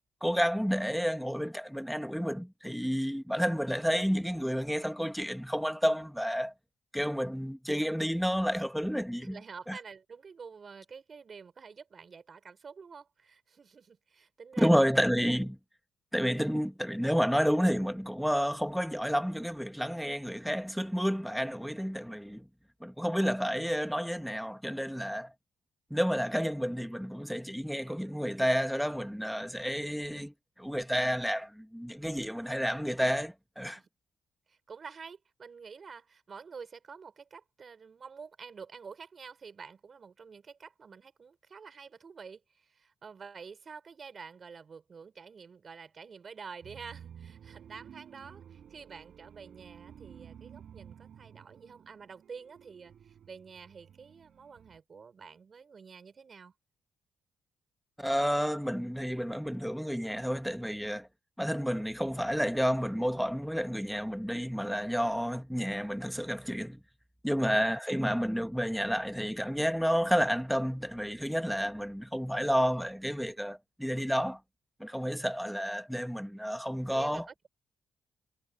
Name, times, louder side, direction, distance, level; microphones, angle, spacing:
voice 1, 0.2-6.5 6.9-9.4 9.7-9.8 14.6-15.6 16.1-22.5 22.8-25.3 25.9-33.8 58.0-61.1 61.4-66.8 67.2-74.4 74.8-77.3, equal, ahead, 1.1 m, -30 dB
voice 2, 9.2-14.7 33.7-33.9 34.5-56.5 74.9-75.2 76.9-77.5, right 5 dB, 40° right, 4.8 m, -48 dB
sound 1, 46.6-54.8, right 9 dB, 60° right, 4.2 m, -53 dB
cardioid pair, 105°, 0 cm